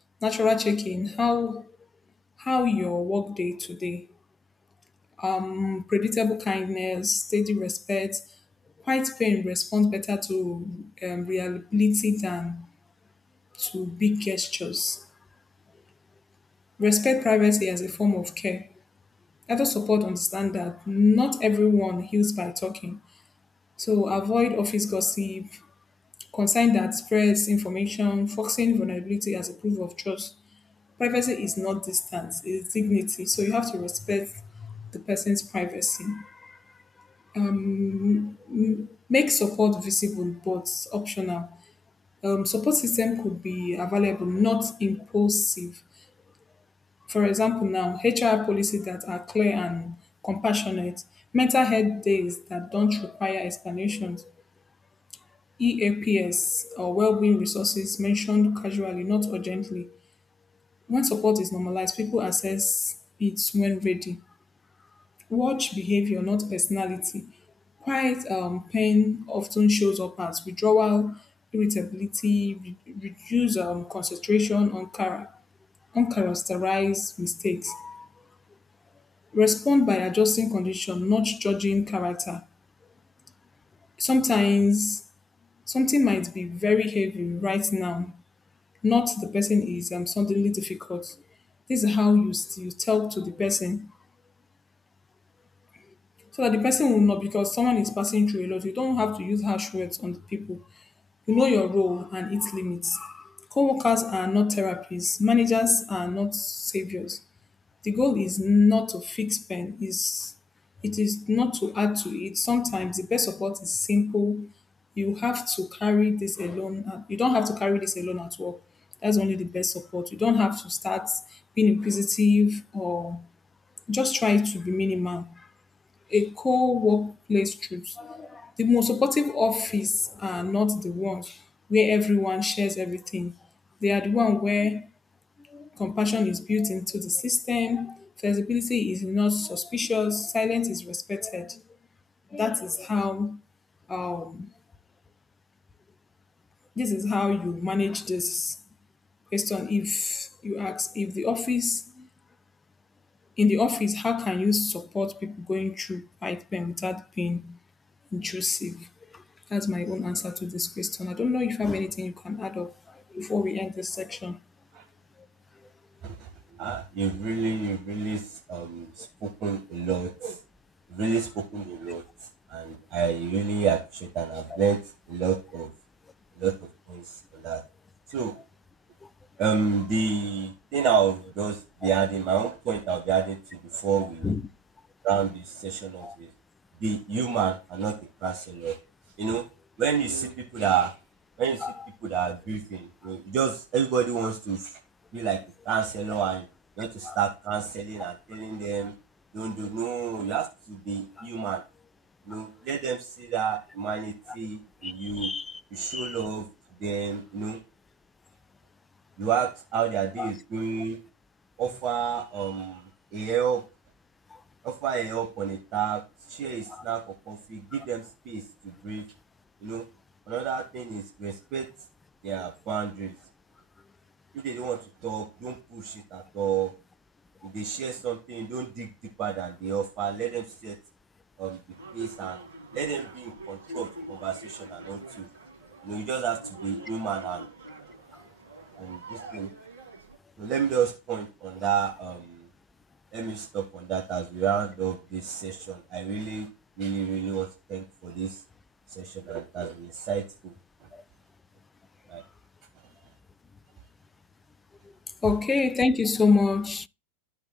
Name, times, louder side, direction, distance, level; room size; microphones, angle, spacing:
voice 1, 0.2-1.7 2.4-4.1 5.2-8.2 8.9-12.7 13.6-15.0 16.8-18.7 19.5-23.0 23.8-25.6 26.3-30.3 31.0-34.3 34.6-36.6 37.3-41.6 42.2-45.7 47.1-51.0 51.3-54.3 55.6-60.0 60.9-62.9 63.2-64.2 65.3-67.3 67.8-71.2 71.5-75.3 75.9-78.1 79.3-82.4 84.0-85.0 85.7-88.1 88.8-91.1 91.7-93.9 96.4-100.6 101.3-107.2 107.8-110.3 110.8-114.5 115.0-118.6 119.0-121.2 121.6-123.3 123.9-125.5 126.1-131.4 131.7-133.3 133.8-134.9 135.5-141.6 142.3-143.4 143.9-144.5 146.8-148.5 149.3-152.1 153.4-157.6 158.1-158.9 159.1-159.2 159.5-162.7 163.1-164.4 174.5-174.6 181.8-181.9 184.2-184.4 186.0-186.2 191.6-191.7 197.0-197.2 202.3-202.4 204.8-205.6 205.9-206.2 210.2-210.3 214.3-214.4 216.7-216.8 250.9-251.0 255.2-256.9, left 4 dB, 15° left, 0.4 m, -25 dB
voice 2, 166.6-170.4 170.9-175.7 176.4-177.6 178.1-178.3 179.4-184.3 185.0-186.3 186.8-188.8 189.2-189.4 189.8-190.9 191.4-191.7 192.0-194.8 195.1-196.5 196.8-198.9 199.3-201.6 202.3-205.3 205.7-206.5 206.8-207.6 209.2-211.0 211.6-213.6 214.6-219.0 219.6-219.8 220.3-221.7 222.2-223.2 224.3-226.7 227.4-230.8 231.4-231.6 231.9-232.4 232.7-235.3 235.8-237.5 238.8-239.5 240.4-242.5 243.1-246.5 246.8-248.4 248.9-250.5 252.1-252.2, right 6 dB, 35° right, 0.9 m, -30 dB
sound 1, 231.7-240.2, right 1 dB, 65° right, 2.0 m, -44 dB
12.5 x 4.5 x 2.2 m
figure-of-eight pair, 90°, 0 cm